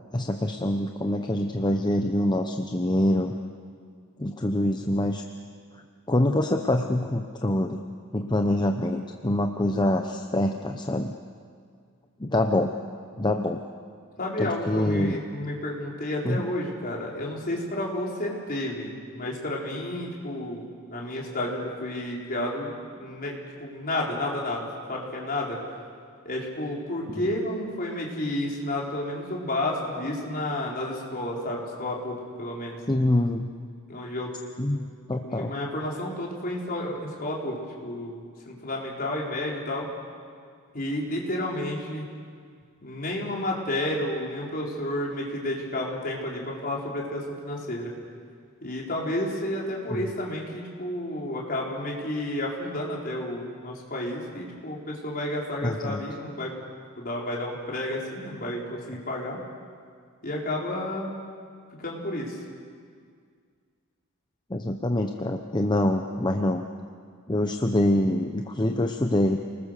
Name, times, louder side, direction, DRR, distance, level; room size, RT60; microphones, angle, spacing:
voice 1, 0.1-3.3 4.2-5.2 6.1-7.8 8.1-11.2 12.2-12.7 13.2-13.6 14.4-15.2 16.2-16.5 27.1-27.3 32.9-33.5 34.6-35.5 49.9-50.0 55.6-56.0 64.5-66.6 67.3-69.4, left 1 dB, 20° left, 5 dB, 0.8 m, -25 dB
voice 2, 14.2-25.6 26.2-32.8 33.9-34.3 34.7-34.9 35.2-37.6 37.8-39.9 40.7-42.0 42.8-47.9 48.6-56.5 57.0-59.4 60.2-61.1 61.8-62.4, left 1 dB, 40° left, -2 dB, 4.4 m, -31 dB
29.0 x 20.5 x 6.7 m, 2.1 s
head